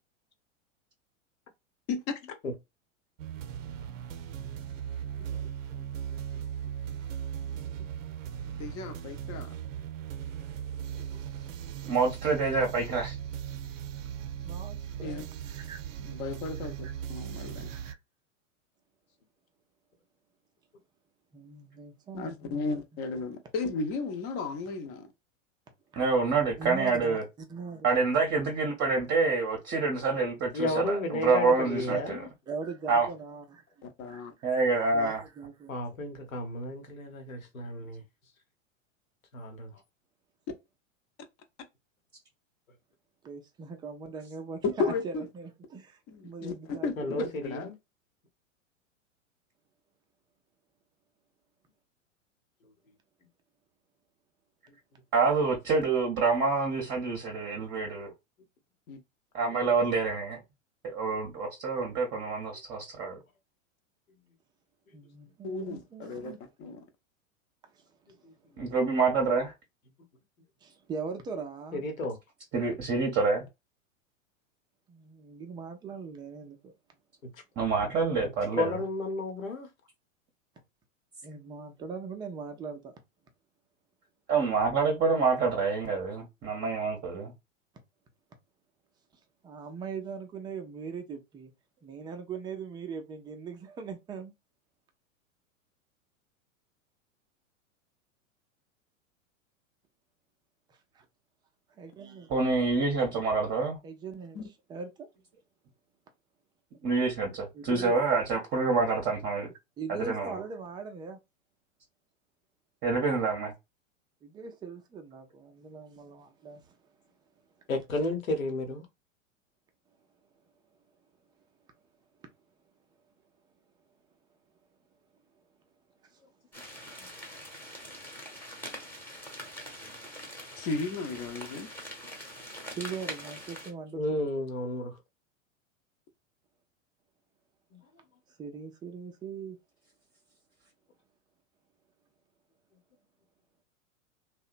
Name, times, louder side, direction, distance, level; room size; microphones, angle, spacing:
voice 1, 1.9-2.2 8.6-9.5 15.0-15.3 16.0-17.7 22.1-25.1 33.8-34.3 44.6-45.3 46.1-47.7 58.9-59.0 65.4-66.3 66.6-66.8 104.3-104.4 130.6-131.8, left 4 dB, 35° left, 0.7 m, -34 dB
sound 1, 3.2-17.9, right 9 dB, 70° right, 0.5 m, -38 dB
voice 2, 5.3-5.8 6.1-6.2 7.6-7.9 11.1-11.3 30.5-32.3 35.7-38.0 39.3-39.8 47.0-47.8 54.9-55.0 68.2-68.3 71.7-72.2 77.2-77.3 78.2-79.7 117.7-118.9 133.9-135.0 137.7-137.8, left 2 dB, 85° left, 1.0 m, -33 dB
voice 3, 11.8-13.2 25.9-27.2 27.8-31.0 31.2-32.2 32.9-33.1 34.4-35.2 55.1-58.1 59.3-60.4 60.8-63.2 68.6-69.5 72.5-73.4 77.6-78.8 84.3-87.3 102.3-103.8 106.8-109.5 109.9-110.4 112.8-113.5, right 4 dB, 25° right, 0.7 m, -27 dB
voice 4, 14.4-15.8 16.6-16.9 17.7-18.0 21.3-22.7 26.6-27.9 31.9-32.0 32.5-33.6 34.1-34.2 34.9-35.7 43.2-47.3 64.9-66.4 67.7-67.8 70.6-71.8 74.9-76.7 81.2-82.9 89.4-91.5 91.8-94.3 100.7-101.0 101.8-102.3 103.8-104.4 104.7-105.1 107.5-108.0 109.8-111.2 114.2-116.7 126.1-126.2 127.6-127.8 132.7-134.0 138.4-139.6, right 5 dB, 10° right, 0.3 m, -41 dB
sound 2, 126.5-133.7, equal, 5° left, 0.9 m, -43 dB
2.8 x 2.2 x 2.4 m
hypercardioid pair, 105°, 40 cm